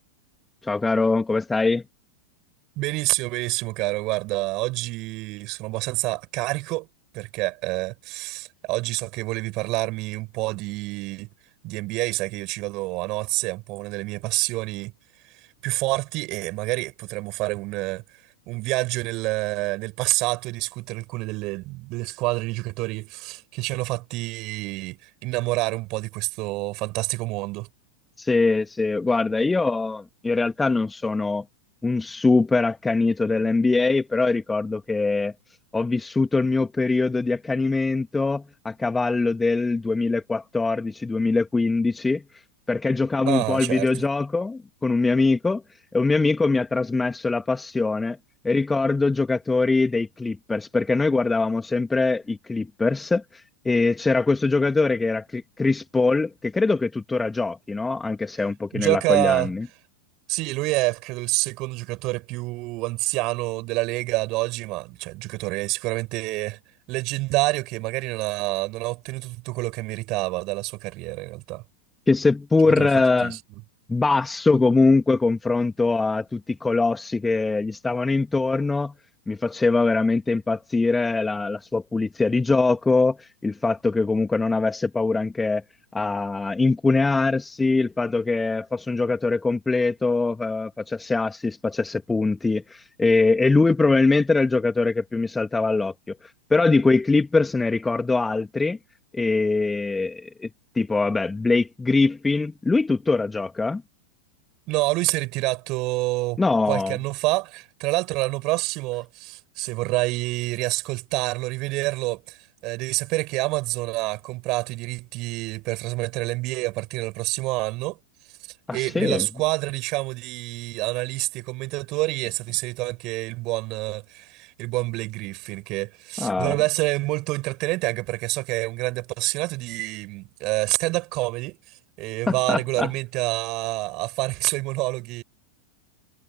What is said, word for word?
Ciao caro, come stai? Benissimo, benissimo, caro. Guarda, oggi sono abbastanza carico perché eh, oggi so che volevi parlarmi un po' di, di N B A, sai che io ci vado a nozze, è un po' una delle mie passioni più forti e magari potremmo fare un, un viaggio nel, nel passato e discutere alcune delle, delle squadre di giocatori che ci hanno fatti innamorare un po' di questo fantastico mondo. Sì, sì, guarda, io in realtà non sono un super accanito dell'N B A, però ricordo che ho vissuto il mio periodo di accanimento a cavallo del duemilaquattordici-duemilaquindici, perché giocavo un po' Ah, al certo. videogioco con un mio amico e un mio amico mi ha trasmesso la passione e ricordo giocatori dei Clippers, perché noi guardavamo sempre i Clippers e c'era questo giocatore che era Cri- Chris Paul, che credo che tuttora giochi, no? Anche se è un pochino in là con gli Gioca. anni. Sì, lui è credo il secondo giocatore più anziano della Lega ad oggi, ma cioè, giocatore sicuramente leggendario che magari non ha, non ha ottenuto tutto quello che meritava dalla sua carriera in realtà. Che seppur Giocatore eh, fortissimo. basso comunque confronto a tutti i colossi che gli stavano intorno, mi faceva veramente impazzire la, la sua pulizia di gioco, il fatto che comunque non avesse paura anche a incunearsi, il fatto che fosse un giocatore completo, fa- facesse assist, facesse punti e, e lui probabilmente era il giocatore che più mi saltava all'occhio. Però di quei Clippers ne ricordo altri e, e tipo, vabbè, Blake Griffin, lui tuttora gioca? No, lui si è ritirato qualche No, anno fa. Tra l'altro, l'anno prossimo, se vorrai riascoltarlo, rivederlo, eh, devi sapere che Amazon ha comprato i diritti per trasmettere l'N B A a a partire dal prossimo anno. ah E nella sì, squadra, diciamo, di analisti e commentatori è stato inserito anche il buon, eh, il buon Blake Griffin, che ah, dovrebbe essere molto intrattenente anche perché so che è un grande appassionato di eh, stand-up comedy e va regolarmente a, a fare i suoi monologhi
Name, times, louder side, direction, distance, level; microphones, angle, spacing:
voice 1, 0.6-1.8 28.2-31.4 31.8-35.3 35.7-42.2 42.7-45.6 45.9-48.2 48.4-53.2 53.6-59.6 72.1-73.3 73.9-78.9 79.3-85.6 85.9-95.9 96.5-98.8 99.1-100.5 100.8-103.8 106.4-107.0 118.7-119.3 126.2-126.5 132.3-132.9, left 3 dB, 10° left, 2.7 m, -22 dB
voice 2, 2.8-6.9 7.1-11.3 11.6-14.9 15.2-18.0 18.5-27.7 43.3-44.0 58.7-59.5 60.3-66.6 66.9-71.6 72.6-73.4 104.7-106.4 106.7-112.4 112.6-118.0 118.3-135.2, right 22 dB, 40° right, 7.4 m, -27 dB
figure-of-eight pair, 90°, 0 cm